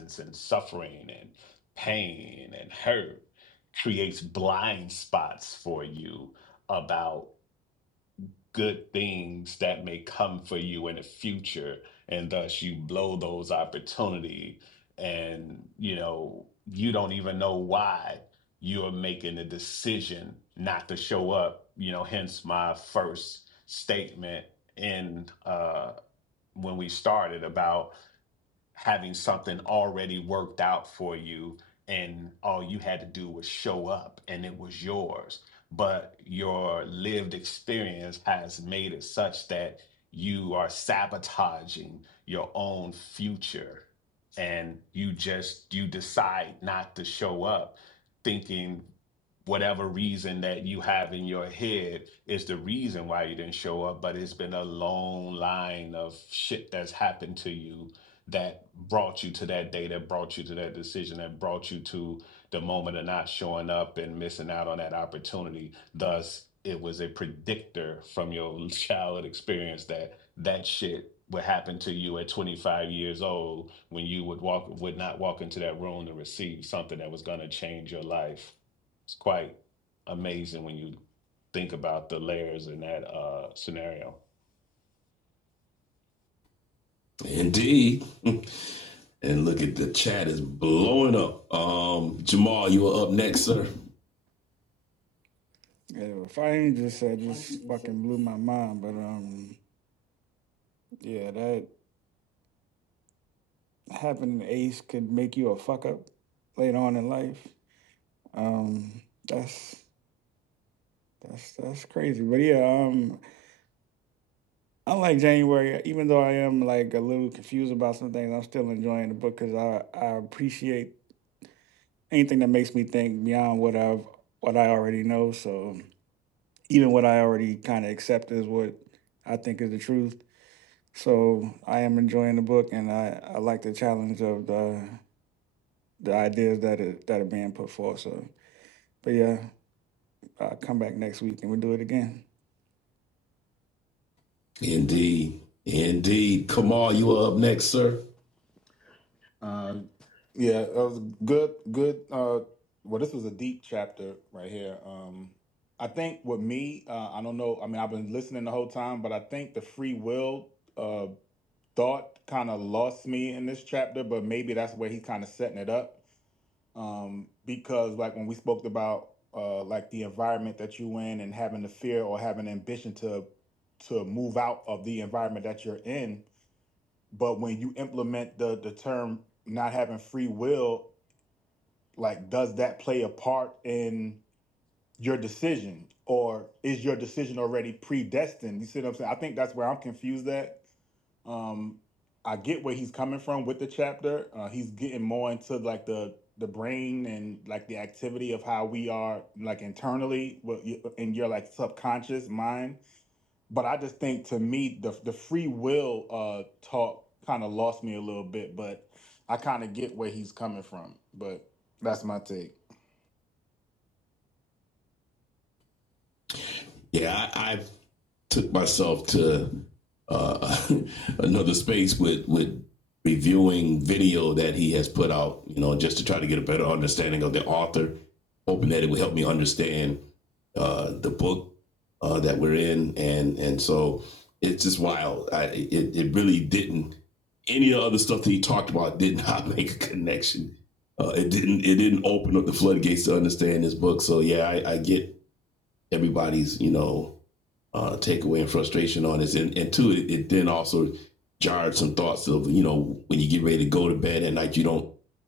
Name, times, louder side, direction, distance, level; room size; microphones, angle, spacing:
voice 1, 0.0-7.2 8.2-8.3 8.5-18.2 18.6-24.4 24.8-26.0 26.6-28.1 28.8-39.7 40.1-43.8 44.3-47.9 48.2-48.8 49.5-70.1 70.4-71.0 71.3-78.5 79.1-79.5 80.1-81.0 81.5-84.1, left 5 dB, 55° left, 1.2 m, -32 dB
voice 2, 87.2-93.8 97.3-97.9 144.6-145.3 145.7-148.0 216.3-217.7 218.3-219.6 220.1-222.6 223.0-227.9 228.5-229.9 230.5-231.4 232.0-236.9 237.5-240.5 241.0-245.0 245.9-247.1 247.7-251.1 251.4-254.8, left 3 dB, 40° left, 1.4 m, -24 dB
voice 3, 95.9-99.5 101.0-101.7 103.9-106.0 106.6-107.4 108.3-109.0 109.3-109.8 111.2-113.4 114.9-120.9 122.1-124.0 124.4-125.9 126.7-128.7 129.3-130.1 130.9-135.0 136.0-138.3 139.0-139.5 140.4-142.2, right 16 dB, 85° right, 0.6 m, -26 dB
voice 4, 149.4-149.9 150.3-152.4 152.8-155.3 155.8-160.4 160.8-161.2 161.8-165.9 166.7-169.1 169.3-173.3 173.8-176.2 177.1-179.2 179.5-180.8 182.0-184.1 185.0-190.5 191.2-191.7 192.2-196.1 196.4-203.0 203.5-207.0 207.3-211.4 211.8-212.5, equal, 5° left, 0.5 m, -31 dB
9.7 x 3.6 x 6.2 m
cardioid pair, 110°, 17 cm